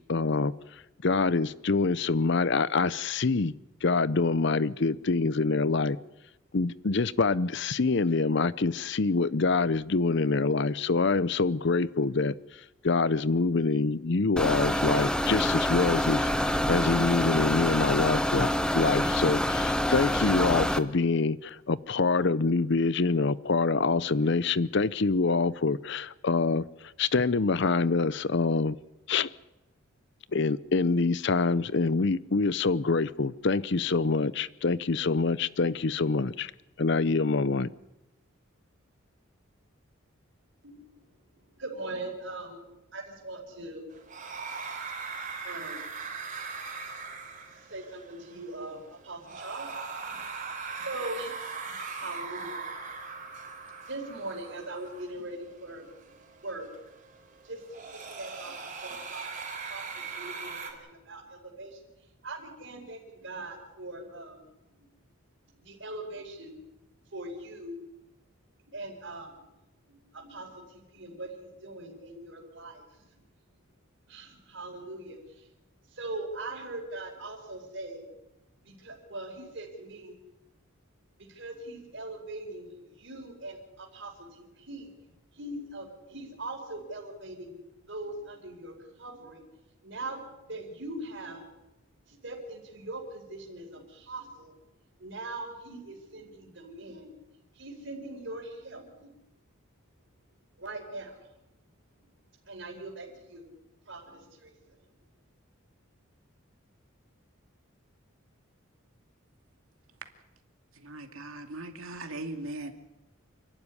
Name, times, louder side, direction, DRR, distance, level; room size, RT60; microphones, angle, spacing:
voice 1, 0.1-0.5 1.0-3.5 3.8-6.0 6.5-12.3 12.8-18.5 18.7-26.6 27.0-28.8 29.1-29.3 30.3-36.5 36.8-37.7, left 3 dB, 55° left, 18 dB, 0.7 m, -25 dB
sound 1, 14.4-20.8, left 1 dB, 5° left, 0.8 m, -27 dB
voice 2, 41.6-42.6 42.9-43.8 45.4-45.8 47.6-49.7 50.1-50.2 50.7-51.4 51.9-52.6 53.9-55.9 56.4-56.7 57.4-57.6 57.9-58.5 58.8-59.3 59.7-61.8 62.2-64.4 65.6-66.6 67.1-67.8 68.7-69.3 69.9-72.8 74.1-75.5 75.9-78.1 78.6-80.1 81.2-84.9 85.3-87.5 87.9-89.4 89.8-91.4 92.1-94.5 95.0-97.1 97.5-99.1 100.6-101.2 102.5-103.5 103.9-104.8, right 2 dB, 60° right, -1 dB, 4.8 m, -41 dB
sound 2, 43.9-60.7, right 5 dB, 40° right, 4.2 m, -40 dB
voice 3, 110.8-112.7, right 2 dB, 80° right, 5 dB, 2.5 m, -39 dB
28.5 x 12.0 x 9.9 m, 0.98 s
head